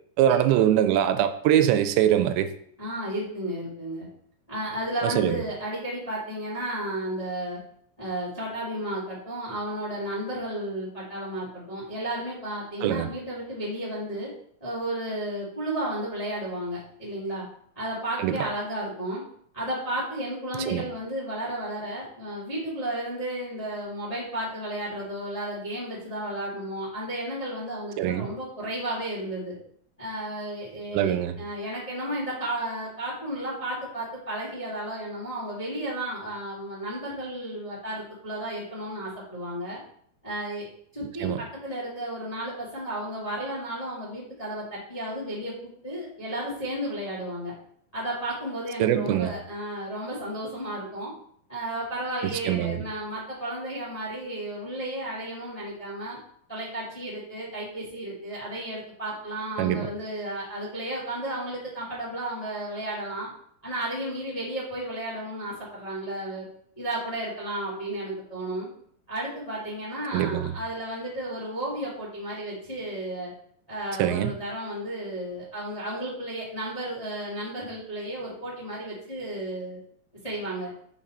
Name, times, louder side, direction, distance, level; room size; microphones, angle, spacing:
voice 1, 0.2-2.5 5.0-5.4 12.8-13.1 18.2-18.4 20.7-20.8 28.0-28.3 30.9-31.3 41.2-41.4 48.8-49.3 52.2-52.8 59.6-59.9 70.1-70.5 74.0-74.3, right 11 dB, 85° right, 2.4 m, -23 dB
voice 2, 2.8-4.1 4.5-7.6 8.0-14.3 14.6-17.4 17.7-19.2 19.5-29.5 30.0-31.1 31.4-39.8 40.2-40.6 40.9-45.5 45.8-47.5 47.9-51.1 51.5-56.2 56.5-63.3 63.6-66.4 66.7-68.7 69.1-73.3 73.7-79.8 80.2-80.7, right 1 dB, 15° left, 1.2 m, -33 dB
5.9 x 5.1 x 4.3 m
omnidirectional pair, 4.3 m